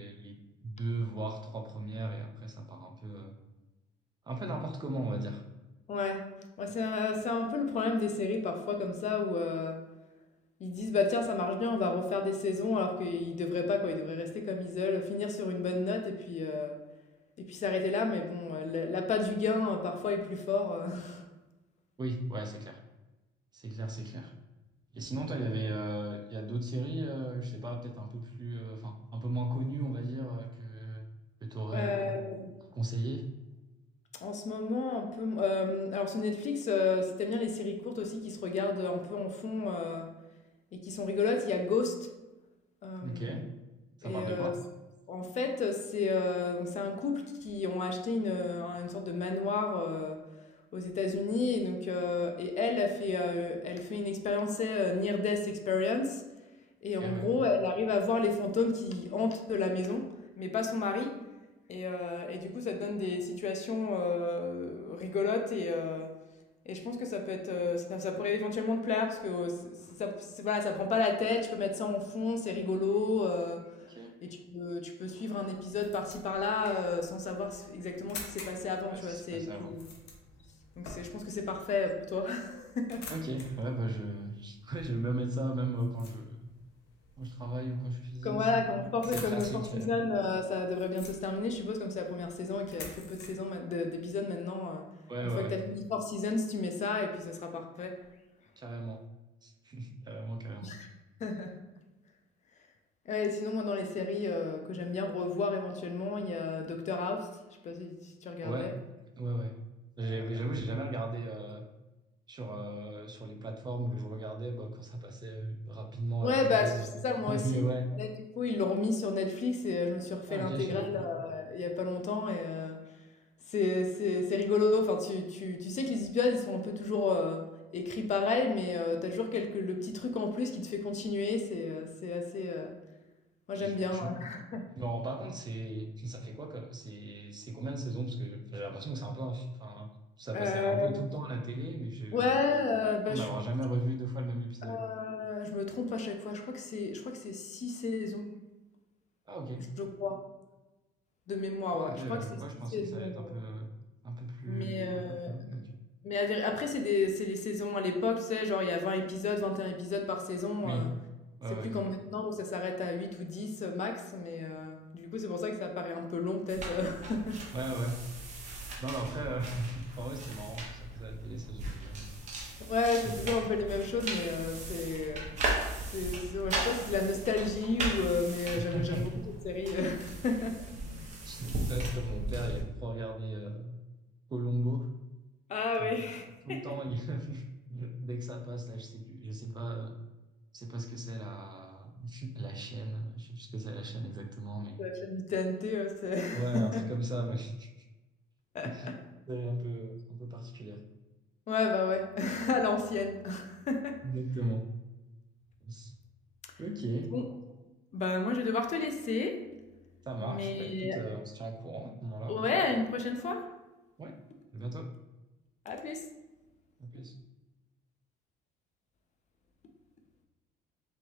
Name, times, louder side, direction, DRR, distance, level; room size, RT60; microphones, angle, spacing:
voice 1, 0.0-3.4 4.2-5.4 22.0-22.8 23.5-24.3 24.9-31.1 31.4-32.2 32.7-33.3 43.0-43.4 44.0-44.6 57.0-57.3 73.9-74.1 78.9-79.7 83.1-86.5 87.2-88.7 89.0-90.0 95.1-95.5 98.6-99.0 99.4-100.8 108.4-108.7 109.2-109.6 110.0-111.7 112.3-116.9 117.3-117.9 120.3-121.1 133.5-134.2 134.8-139.9 140.2-142.4 143.1-144.8 149.3-149.7 151.7-153.7 154.0-155.7 160.6-160.8 161.4-161.9 167.5-168.1 168.8-172.1 173.0-173.2 178.6-179.0 181.2-183.8 184.3-184.9 185.8-185.9 186.4-189.9 190.5-194.8 196.3-197.7 198.6-199.0 199.3-200.8 204.0-204.7 205.6-205.9 206.6-207.1 210.1-212.4 214.0-214.2 214.5-214.9 216.8-217.1, right 1 dB, 25° right, 4 dB, 0.4 m, -37 dB
voice 2, 5.9-6.2 6.6-9.8 10.6-16.8 17.4-21.2 31.7-32.5 34.2-40.1 40.8-41.9 42.8-43.4 44.0-44.5 45.1-50.2 50.7-56.2 56.8-60.1 60.4-61.1 61.7-66.1 66.7-73.9 74.2-79.8 80.8-83.0 88.2-94.8 95.4-98.0 100.6-100.9 101.2-101.6 103.1-107.3 107.6-108.7 116.2-117.6 117.9-118.1 118.4-122.8 123.5-127.5 127.7-132.7 133.5-134.7 140.3-141.1 142.1-143.3 144.6-148.3 149.8-150.2 151.3-152.2 152.7-153.4 154.5-155.3 156.0-160.9 161.6-167.4 172.7-175.3 175.9-179.1 179.4-180.6 185.5-186.7 194.8-196.8 198.5-198.9 201.5-204.0 207.1-207.2 207.9-209.4 210.2-211.0 212.3-213.5 215.7-216.0, left 4 dB, 45° left, 5 dB, 0.5 m, -32 dB
sound 1, 75.5-93.3, left 4 dB, 80° left, 0.8 m, -50 dB
sound 2, 166.5-182.6, right 2 dB, 45° right, 0.8 m, -38 dB
3.5 x 3.1 x 3.0 m, 1.0 s
cardioid pair, 110°, 17 cm